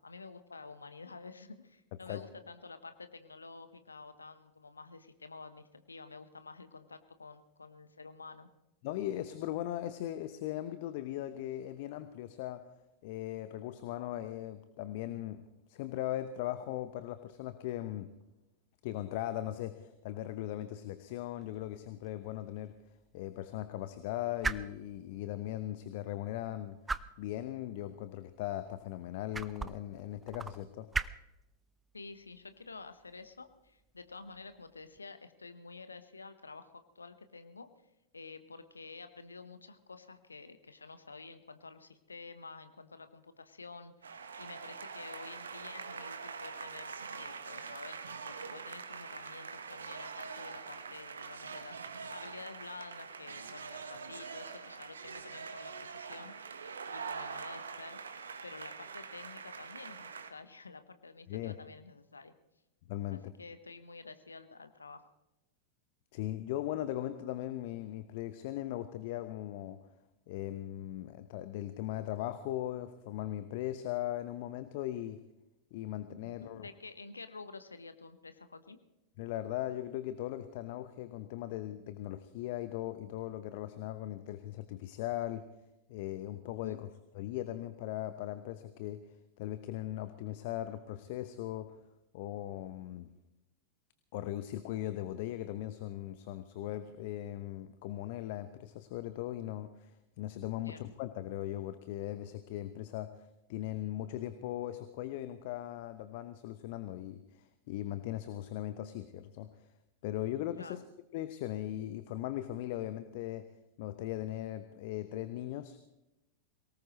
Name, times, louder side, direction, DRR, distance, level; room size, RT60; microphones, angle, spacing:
voice 1, 0.0-8.5 31.9-37.7 38.1-51.8 52.1-56.3 56.9-58.0 58.4-62.3 63.1-65.0 76.2-78.8 86.6-86.9 100.6-100.8 110.6-110.8, left 4 dB, 75° left, 10 dB, 1.1 m, -50 dB
voice 2, 8.8-12.6 13.0-15.4 15.7-18.1 18.8-22.7 23.1-26.8 27.2-30.9 61.3-61.5 62.9-63.3 66.1-69.8 70.3-75.2 75.7-76.7 79.2-85.4 85.9-89.0 89.4-91.7 92.1-93.1 94.1-99.9 100.2-103.2 103.5-109.5 110.0-110.8 111.1-113.5 113.8-115.8, left 13 dB, 50° left, 11 dB, 0.8 m, -39 dB
sound 1, 21.4-35.0, right 4 dB, 10° right, 0.5 m, -44 dB
sound 2, 44.0-60.3, right 5 dB, 70° right, 1.1 m, -44 dB
23.0 x 18.5 x 3.1 m, 0.91 s
figure-of-eight pair, 90°, 0 cm